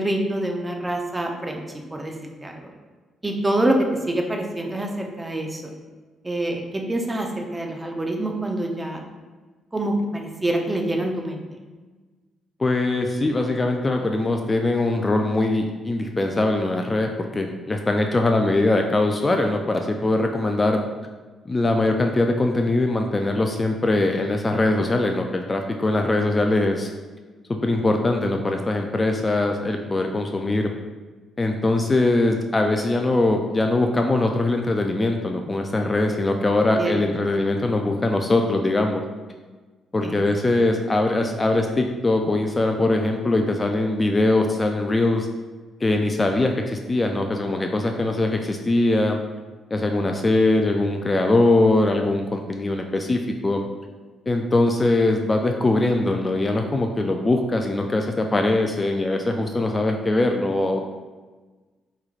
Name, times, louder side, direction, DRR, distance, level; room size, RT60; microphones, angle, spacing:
voice 1, 0.0-1.6 1.9-2.1 2.4-2.7 3.2-5.7 6.2-9.0 9.7-11.4 36.8-36.9 40.0-40.2, right 1 dB, 20° right, 2 dB, 0.6 m, -26 dB
voice 2, 12.6-20.8 21.5-26.9 27.5-30.7 31.4-39.0 39.9-45.3 45.8-49.2 49.7-53.6 54.3-60.9, left 2 dB, 25° left, 3 dB, 0.3 m, -22 dB
4.9 x 3.1 x 2.4 m, 1.3 s
cardioid pair, 90°, 0 cm